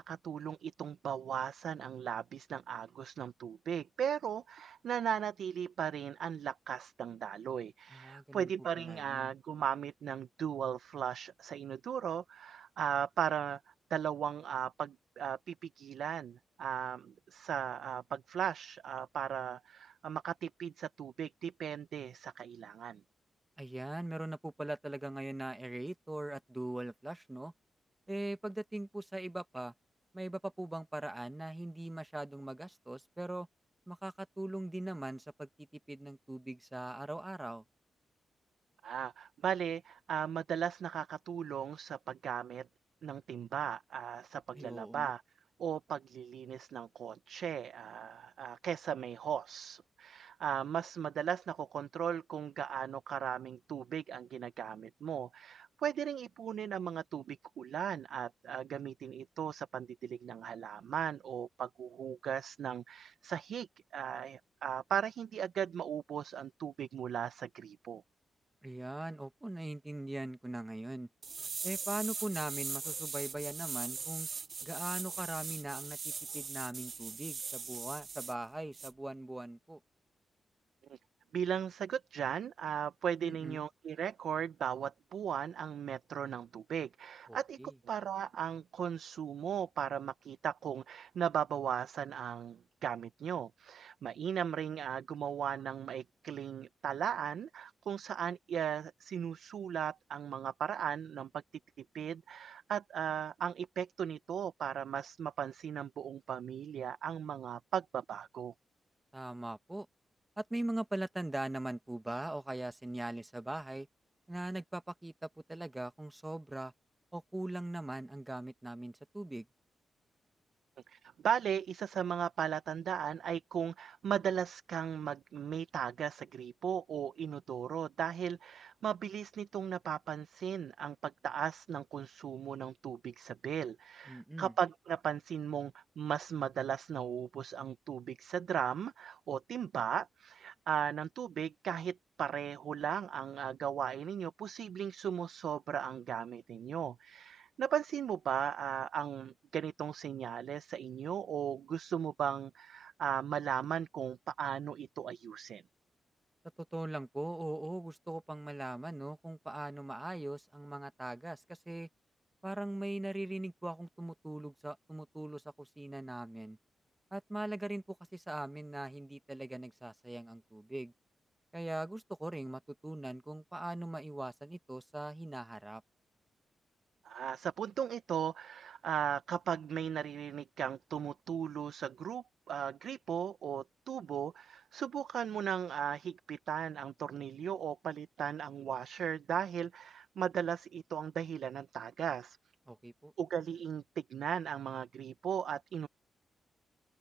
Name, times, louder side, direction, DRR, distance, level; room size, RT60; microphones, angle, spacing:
voice 1, 0.0-23.0 38.8-42.7 43.0-45.2 45.6-63.7 63.9-68.0 80.9-81.0 81.3-87.6 87.8-101.3 101.9-108.5 120.9-155.6 177.0-192.4 193.2-195.9, right 8 dB, 75° right, 0.5 m, -37 dB
voice 2, 7.9-8.5 8.8-9.3 23.6-27.5 28.1-29.7 30.1-33.5 33.9-37.6 44.5-45.1 68.6-71.1 71.6-74.3 74.6-79.8 83.2-83.6 87.3-87.7 109.1-109.9 110.4-113.9 114.3-116.7 117.1-119.5 134.1-134.5 156.7-161.9 162.4-166.6 167.1-170.9 171.5-175.8 192.7-193.1, right 1 dB, 10° right, 1.2 m, -41 dB
sound 1, 71.2-78.3 78.7-78.9, right 5 dB, 40° right, 0.8 m, -40 dB
open air
wide cardioid pair, 150°, 0 cm